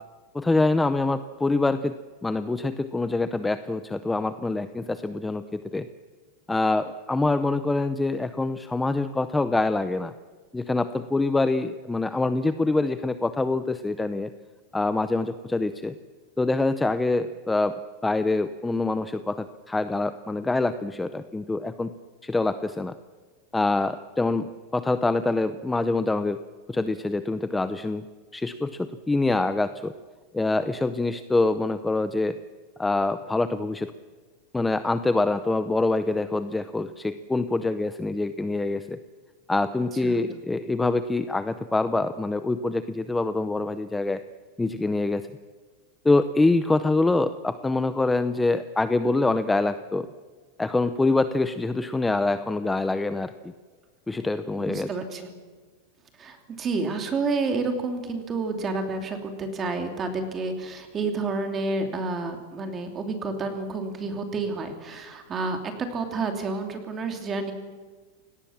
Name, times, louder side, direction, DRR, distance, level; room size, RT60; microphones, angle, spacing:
voice 1, 0.3-5.9 6.5-10.1 10.5-14.3 14.7-15.9 16.4-17.8 18.0-21.9 22.2-22.9 23.5-26.4 26.7-28.0 28.3-29.9 30.3-32.4 32.8-33.9 34.5-39.0 39.5-44.2 44.6-45.3 46.0-50.1 50.6-53.5 54.1-54.9, left 2 dB, 5° left, 11 dB, 0.6 m, -25 dB
voice 2, 54.6-55.3 56.2-67.5, right 3 dB, 20° right, 5 dB, 2.8 m, -29 dB
29.5 x 18.0 x 7.2 m, 1.4 s
supercardioid pair, 170°, 0 cm